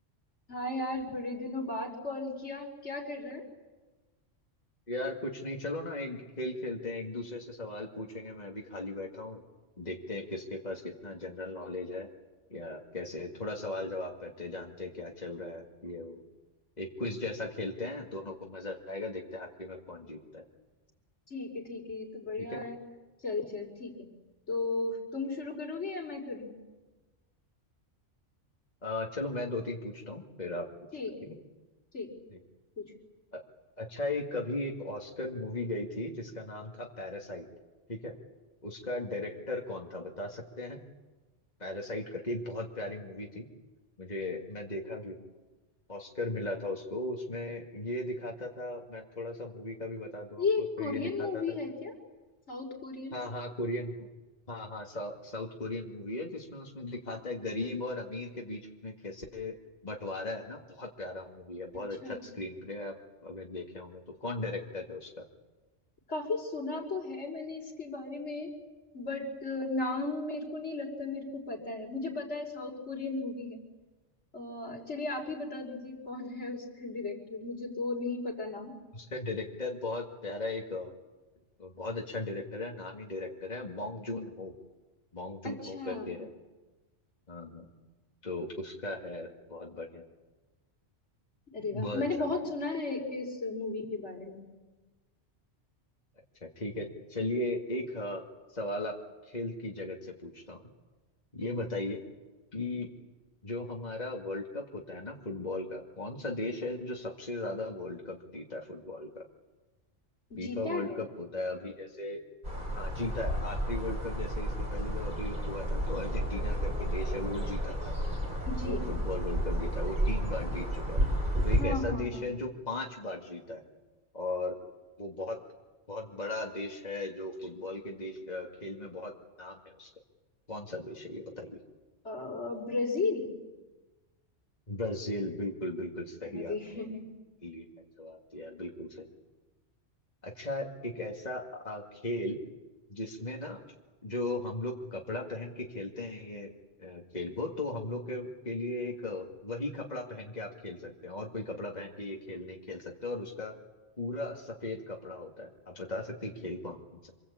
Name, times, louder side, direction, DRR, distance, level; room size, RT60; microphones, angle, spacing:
voice 1, 0.5-3.4 21.3-22.8 23.2-24.1 24.5-26.5 30.9-31.3 31.9-32.1 32.8-32.9 50.4-52.0 52.5-53.1 62.0-62.2 66.1-68.5 68.9-73.6 74.3-78.7 85.4-86.1 91.5-94.4 101.4-101.5 110.3-111.0 118.5-118.8 121.6-122.2 132.0-133.3 136.2-137.0, left 3 dB, 75° left, 0 dB, 4.9 m, -35 dB
voice 2, 4.9-9.4 9.8-12.1 12.5-16.2 16.8-20.4 22.4-22.6 28.8-30.7 31.2-31.3 32.3-32.4 33.3-33.4 33.8-37.5 37.9-38.1 38.6-40.8 41.6-43.5 44.0-45.1 45.9-51.6 53.1-54.1 54.5-59.5 59.8-63.0 63.2-65.1 78.9-80.9 81.6-84.5 85.1-86.3 87.3-87.7 88.2-90.0 91.7-92.4 96.6-98.2 98.5-99.0 99.2-100.6 101.3-102.0 102.5-102.9 103.4-109.2 110.4-112.2 112.8-117.9 118.6-121.0 121.4-123.6 124.1-124.6 125.0-125.4 125.9-129.1 129.4-129.9 130.5-131.6 134.7-136.9 137.4-137.7 138.0-139.1 140.2-142.4 142.9-143.6 144.0-146.5 146.8-153.5 154.0-157.1, left 2 dB, 35° left, 0 dB, 2.5 m, -37 dB
sound 1, 112.4-121.6, equal, 40° right, 5.6 m, -31 dB
28.0 x 24.5 x 8.7 m, 1.2 s
omnidirectional pair, 1.2 m